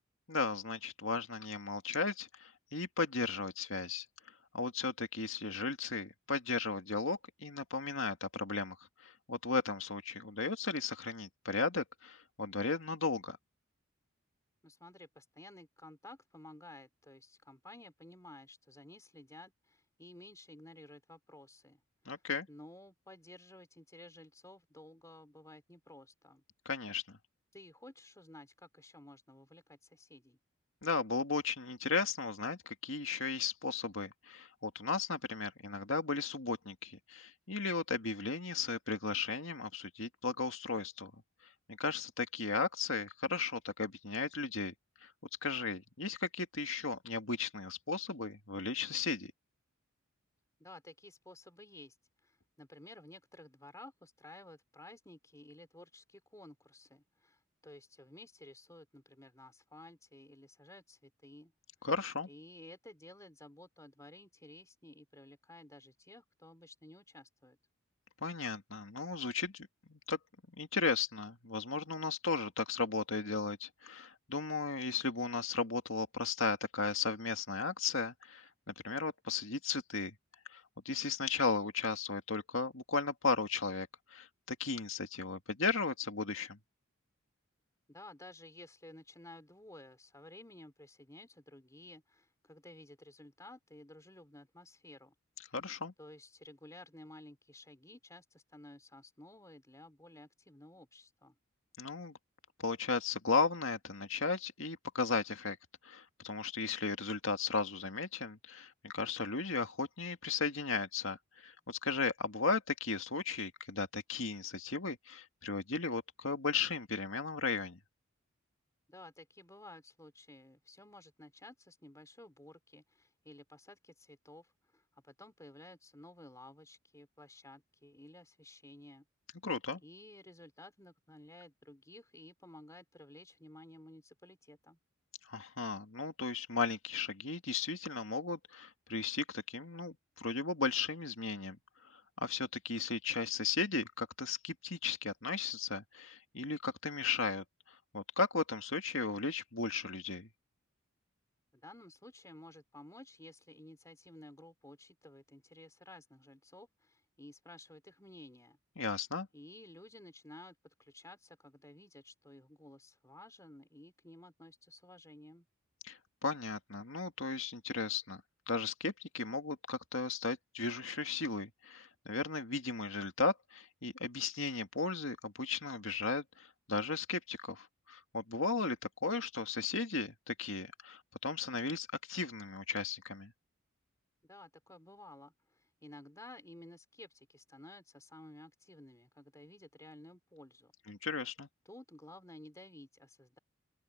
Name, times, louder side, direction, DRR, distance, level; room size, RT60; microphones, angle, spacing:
voice 1, 0.3-4.1 4.5-8.8 9.0-13.4 22.1-22.5 26.7-27.0 30.8-41.1 41.7-44.7 45.0-45.1 45.4-49.3 61.8-62.3 68.2-70.2 70.6-80.1 80.5-80.6 80.9-86.6 95.5-95.9 101.8-102.1 102.6-105.6 105.8-117.8 129.4-129.8 135.3-141.6 142.2-147.4 147.9-150.3 158.8-159.3 165.8-168.2 168.5-183.3 190.9-191.5, left 4 dB, 70° left, 2.1 m, -35 dB
voice 2, 14.6-21.8 22.1-22.2 22.5-26.4 27.5-30.4 50.6-52.0 52.2-61.5 62.3-67.6 87.9-95.1 96.0-101.4 118.9-129.1 129.8-134.8 151.5-158.6 159.3-165.5 184.3-190.7 191.7-193.4, left 1 dB, 15° left, 3.6 m, -54 dB
open air
head